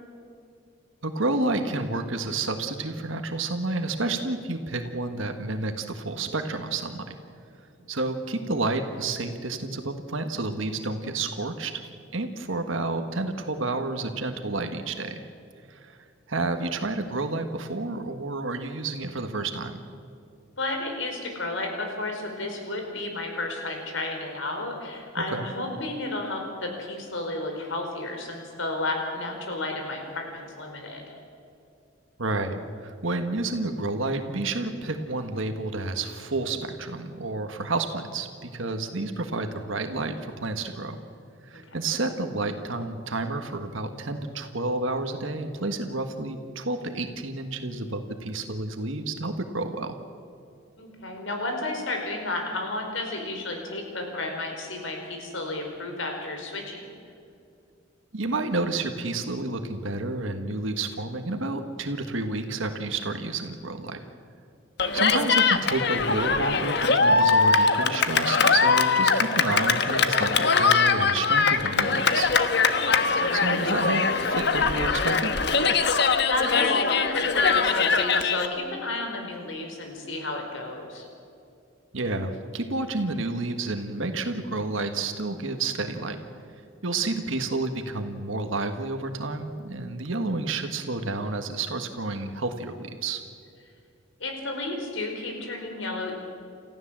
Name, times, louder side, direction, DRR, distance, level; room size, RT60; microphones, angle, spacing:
voice 1, 1.0-7.1 7.9-11.8 12.1-15.2 15.7-16.0 16.3-19.8 25.3-25.5 32.2-41.0 41.4-50.0 58.1-64.0 64.9-72.3 72.7-73.0 73.3-75.3 81.9-86.2 86.8-93.2, right 3 dB, 75° right, 6 dB, 1.5 m, -30 dB
voice 2, 20.6-31.1 41.5-41.6 50.8-56.9 72.9-73.3 76.2-81.0 94.2-96.1, left 2 dB, 70° left, 3 dB, 4.8 m, -32 dB
Cheering, 64.8-78.5, left 4 dB, 55° left, 1.2 m, -22 dB
29.5 x 14.5 x 7.5 m, 2.5 s
head